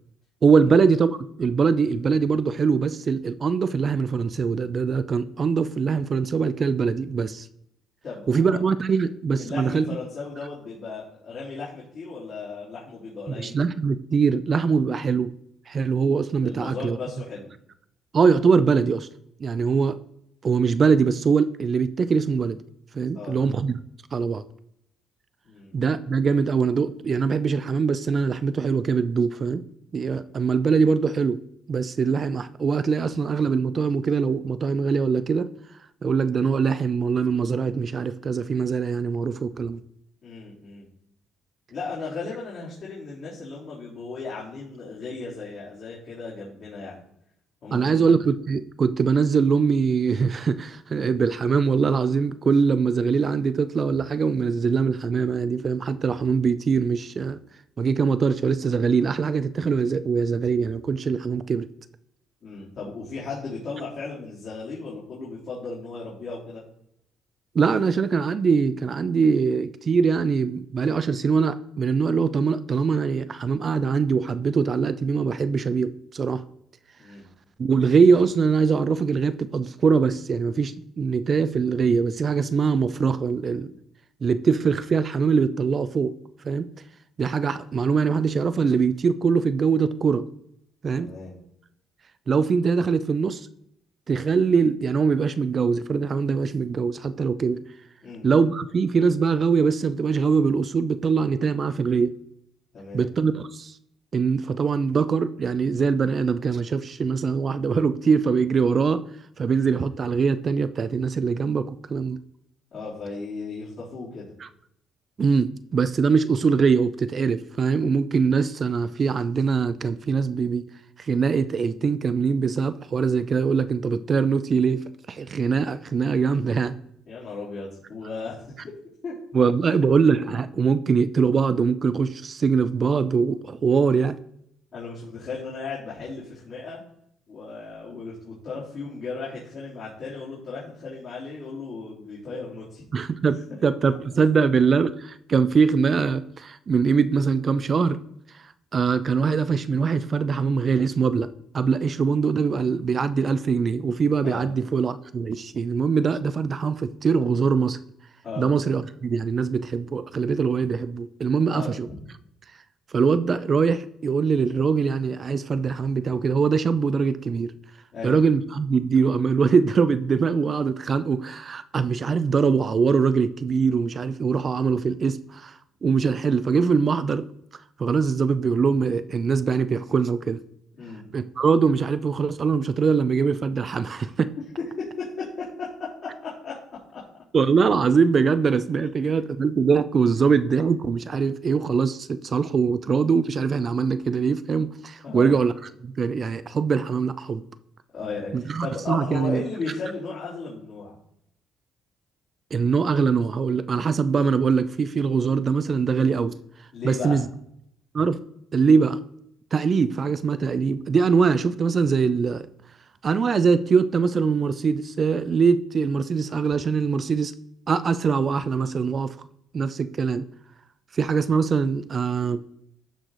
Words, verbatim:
هو البلدي طبعا، البلدي البلدي برضه حلو، بس ال- الانضف اللحم الفرنساوي، ده ده ده كان انضف اللحم الفرنساوي، بعد كده البلدي بس. طب وفي بقى انواع هو تانية بس ما اللحم دخلت. الفرنساوي دوت بيبقى رامي لحم كتير ولا لحمه بيبقى مش قليل؟ لحم كتير، لحمه بيبقى حلو. حلو، هو اصلا بتاع اكل. المذاق بس حلو. اه يعتبر بلدي اصلا يعني. هو هو مش بلدي، بس هو اللي بيتاكل اسمه بلدي، فاهم؟ اللي اه. هو مخلط على بعض. مم. ده ده جامد قوي. انا دقت يعني، انا ما بحبش الحمام، بس انا لحمته حلوه كده بتدوب، فاهم؟ اما البلدي برضو حلو، بس اللحم احلى. وهتلاقي اصلا اغلب المطاعم وكده، لو مطاعم غاليه ولا كده، يقول لك ده نوع لحم والله من مزرعه مش عارف كذا، في مزارع يعني معروفه والكلام ده. مم. مم. لا انا غالبا انا هشتري من الناس اللي هم بيبقوا ايه عاملين غية زي زي كده جنبنا يعني. هم انا عايز اقول لك، بيبقوا. كنت كنت بنزل لامي بالحمام والله العظيم، كل لما زغاليل عندي تطلع ولا حاجه ومنزل لها من الحمام عادي، فاهم؟ حتى لو حمام بيطير، مش ما جه كده ما طارش، هو لسه زغاليل. احلى حاجه تتاكل وهي ز- وهي زغاليل يعني، ما يكونش الحمام كبرت. مم. طب وفي حد بيطلع فعلا من الزغاليل ولا كله بيفضل ان هو يربيها وكده؟ لا انا عشان كان عندي كان عندي كتير يعني، بقالي 10 سنين، وانا من النوع اللي هو طالما طالما يعني حمام قاعد عندي وحبيته واتعلقت بيه، ما بحبش ابيعه بصراحه. مم. والغيه اصلا انا عايز اعرفك، الغيه بتبقى ذكوره بس يعني، ما فيش نتايه في الغيه، بس في حاجه اسمها مفرخه، ال- ال- اللي بتفرخ فيها الحمام اللي بتطلعه فوق، فاهم؟ دي حاجه معلومه يعني محدش يعرفها، اللي بيطير كله في الجو ده ذكوره، فاهم؟ تمام. لو في انتهاء دخلت في النص، تخلي ال- يعني هو ما بيبقاش متجوز، فرد الحمام ده ما بيبقاش متجوز حتى لو كبر. مم. لو بقى في في ناس بقى غاويه، بس ما بتبقاش غاويه بالاصول، بتطلع نتايه معاها في الغيه، تمام. بتطلص. ان فطبعا ذكر يعني زي البني ادم كده، ما شافش مثلا واحده بقاله كتير فبيجري وراها، فبينزل يحط على الغيه التانيه بتاعت الناس اللي جنبك والكلام ده. اه فيخطفوه كده. امم بس ده مش اصول غيه وبتتعرف، فاهم؟ وممكن ناس، انا في عندنا كان في ناس بي بي خناقه عيلتين كاملين بسبب حوار زي كده، يقول لك انت بتطير نوتي ليه؟ خناقه خناقه جامده يعني. يا نهار ابيض و... والله بقول لك، وممكن يقتلوا بعض، وممكن يخشوا السجن في بعض، وحوار يعني. انا مش متخيل ان انا قاعد بحل في خناقه و... و- والطرف فيهم جه رايح يتخانق مع التاني، اقول له انت رايح تتخانق معاه ليه؟ يقول له بيطير نوتي. طب طب طب تصدق بالله، كان في خناقه من قيمه مثلا كام شهر. آه كان واحد قفش من واحد فرد حمام غالي اسمه ابلق ابلق قشر بندق، ده بيبقى ال- بيعدي ال ألف جنيه، وفي بقى اه. بيعدي فوق ال عشرين. المهم ده ده فرد حمام في الطير، غزار مصري. ده اه. مصري اكيد يعني، الناس بتحبه، اغلبيه الهوايه بيحبوه. المهم اه. قفشه. فالواد ده رايح يقول لي للراجل يعني عايز فرد الحمام بتاعه كده، هو ده شاب ودرجه كبير. ايوه. الراجل مش عارف يديله، اما الواد اتضرب الدماغ وقعدوا يتخانقوا. قام مش عارف ضربوا وعوروا الراجل الكبير ومش عارف ايه، وراحوا عملوا في الاسم ومش هنحل. فجه في المحضر، فخلاص الضابط بيقول لهم الناس بقى يعني بيحكوا لنا وكده، امم. اتراضوا مش عارف ايه، وخلاص قالوا انا مش هتراضى إلا لما يجيب لي فرد الحمام. والله العظيم بجد انا سمعت كده اتقتلت ضحك، والظابط ضحك ومش عارف ايه، وخلاص اتصالحوا واتراضوا ومش عارف احنا عملنا كده ليه، فاهم؟ اه. ورجعوا لا. يعني حب الحمام لا حب. اه يا بس اكيد. أنا طب آه بنصحك هو ايه يعني. اللي بيخلي نوع اغلى من نوع؟ النوع اغلى نوع، هقول لك على حسب بقى، ما انا بقول لك في في الغزار ده مثلا ده غالي قوي، ليه بس مش بقى؟ عارف ليه بقى. تقليب، في حاجه اسمها تقليب، دي انواع. شفت مثلا زي ال... انواع زي التويوتا مثلا والمرسيدس. آه، ليه الت- المرسيدس اغلى؟ عشان المرسيدس أ- اسرع واحلى مثلا وافخم، نفس الكلام. في حاجه اسمها مثلا آه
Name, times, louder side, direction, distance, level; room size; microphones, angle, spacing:
voice 1, 0.4-7.5 8.3-9.9 13.3-15.3 15.7-17.0 18.1-19.1 19.4-20.0 20.4-22.6 22.9-23.8 24.1-24.4 25.7-29.6 29.9-31.4 31.7-35.5 36.0-39.8 47.7-57.4 57.8-61.7 67.5-76.4 77.6-83.7 84.2-86.1 86.4-86.7 87.2-90.3 90.8-91.1 92.3-93.4 94.1-97.6 98.2-102.1 102.9-103.7 104.1-109.0 109.4-112.2 115.2-120.6 121.0-126.7 129.3-134.2 142.9-148.0 148.7-151.3 151.5-157.8 158.4-161.9 162.9-167.5 168.0-175.5 175.8-177.3 177.8-180.4 181.1-184.3 187.3-195.5 195.8-197.4 198.3-199.4 202.5-206.4 206.8-207.3 207.9-208.2 208.5-209.0 209.5-212.5 213.0-217.3 217.7-219.2 219.5-220.2 220.9-222.4, right 5 dB, 40° right, 0.5 m, -22 dB
voice 2, 8.0-8.6 9.4-13.6 16.4-17.5 23.1-23.4 25.4-25.8 40.2-40.9 41.7-47.0 47.6-48.1 62.4-66.6 77.0-77.3 91.0-91.4 98.0-98.3 102.7-103.1 112.7-114.3 127.0-128.7 129.0-129.1 134.7-136.8 137.3-142.8 154.2-154.4 158.2-158.5 161.5-162.0 167.9-168.2 180.8-181.0 185.0-185.1 185.6-185.7 186.2-186.5 186.9-187.0 195.0-195.4 197.9-201.0 206.7-207.2, left 4 dB, 55° left, 3.5 m, -36 dB
13.0 x 4.8 x 3.9 m
cardioid pair, 100°, 0 cm